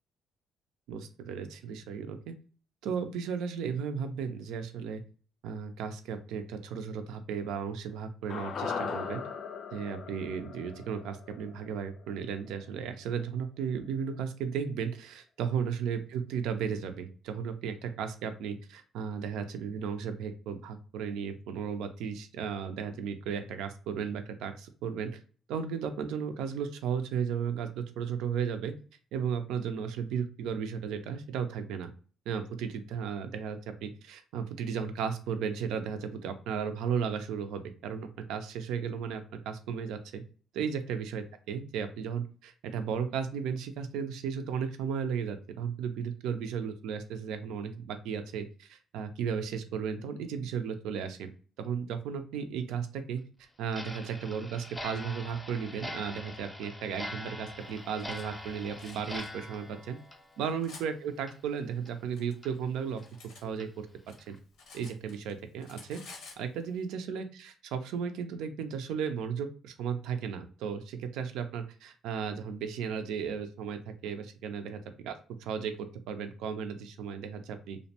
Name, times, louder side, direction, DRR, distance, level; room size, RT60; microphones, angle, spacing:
voice 1, 0.9-2.3 2.8-5.0 5.4-9.2 9.7-25.2 25.5-28.7 29.1-31.9 32.3-40.2 40.5-51.3 51.6-60.0 60.4-63.0 63.4-63.9 64.3-64.4 64.7-66.0 66.4-75.1 75.5-75.7 76.1-77.8, right 7 dB, 80° right, 8 dB, 0.3 m, -35 dB
sound 1, 8.3-12.6 12.9-13.0, left 6 dB, 60° left, 0.3 m, -39 dB
Clock, 53.7-60.9 61.2-61.4 61.8-61.9 62.4-62.5 63.0-63.1 63.6-63.7 64.2-64.4, left 1 dB, 10° left, 0.5 m, -43 dB
Cutlery silverware, 57.7-58.3 58.8-59.3 60.0-60.9 61.8-63.5 63.8-65.3 65.6-66.4, left 4 dB, 80° left, 0.7 m, -51 dB
2.5 x 2.1 x 2.7 m, 0.39 s
supercardioid pair, 65°, 0 cm